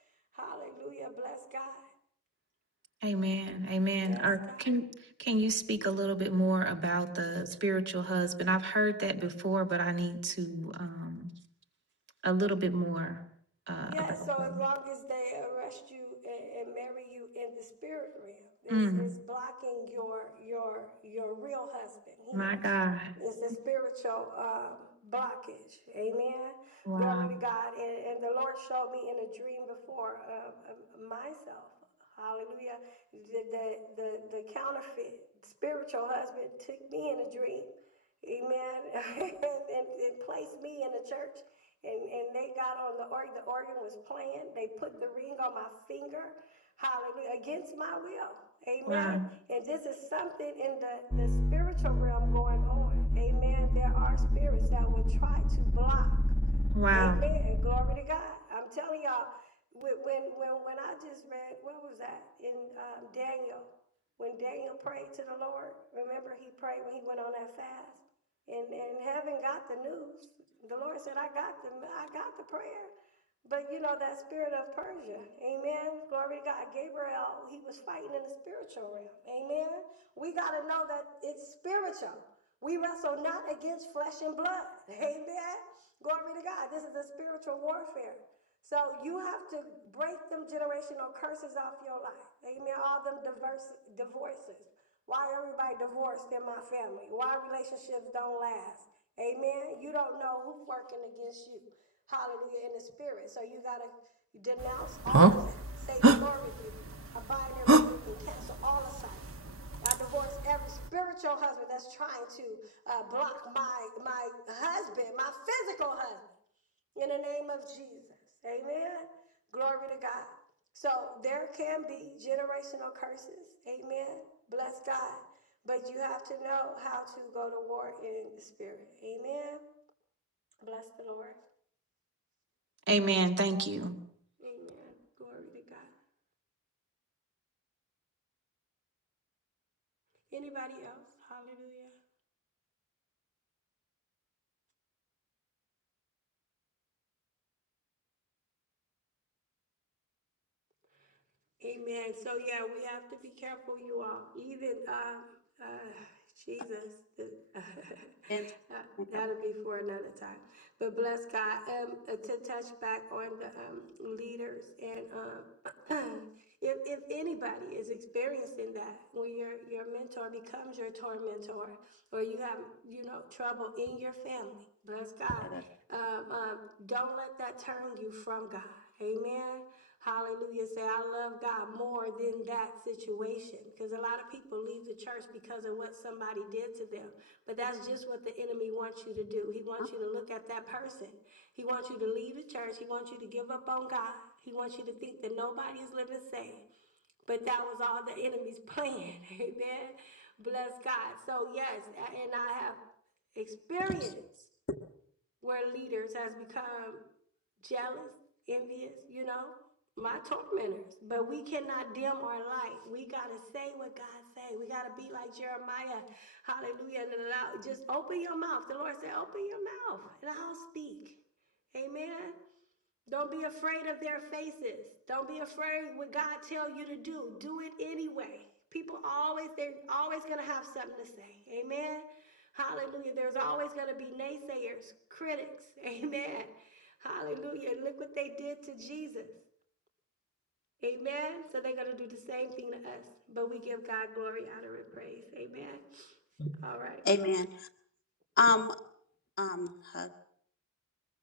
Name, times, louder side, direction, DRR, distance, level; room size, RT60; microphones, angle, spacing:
voice 1, 0.3-1.9 4.0-4.6 13.8-22.5 23.2-31.7 32.1-37.6 38.2-41.3 41.8-49.2 49.5-56.2 56.9-59.5 59.7-63.7 64.2-67.9 68.5-70.2 70.6-72.9 73.4-79.8 80.2-81.4 81.6-82.2 82.6-85.6 86.0-88.2 88.7-94.6 95.1-98.8 99.2-101.6 102.1-103.9 104.3-105.6 105.9-109.2 109.8-116.2 117.0-118.0 118.4-119.1 119.5-120.3 120.7-125.2 125.6-129.6 130.6-131.3 134.4-135.9 140.3-141.9 151.6-156.9 157.2-158.8 159.1-166.3 166.6-174.6 174.8-175.5 175.9-196.6 197.3-202.8 203.4-204.2 205.4-207.0 207.6-208.1 208.5-209.5 210.0-221.0 221.7-222.3 223.1-228.4 228.7-235.5 235.8-239.3 240.8-245.8 246.6-247.0, right 1 dB, 40° right, 7 dB, 3.2 m, -37 dB
voice 2, 3.0-4.8 5.2-11.3 12.2-13.2 13.7-14.5 18.7-19.1 22.3-23.1 26.9-27.3 48.9-49.3 56.7-57.2 132.9-134.0, right 2 dB, 55° right, 7 dB, 2.1 m, -30 dB
sound 1, 51.1-58.0, left 1 dB, 10° right, 1.5 m, -28 dB
sound 2, 104.6-110.9, right 2 dB, 70° right, 1.4 m, -28 dB
voice 3, 247.0-247.5 248.4-248.7 249.4-250.1, left 3 dB, 45° left, 6 dB, 1.5 m, -28 dB
24.0 x 21.0 x 7.3 m, 0.62 s
head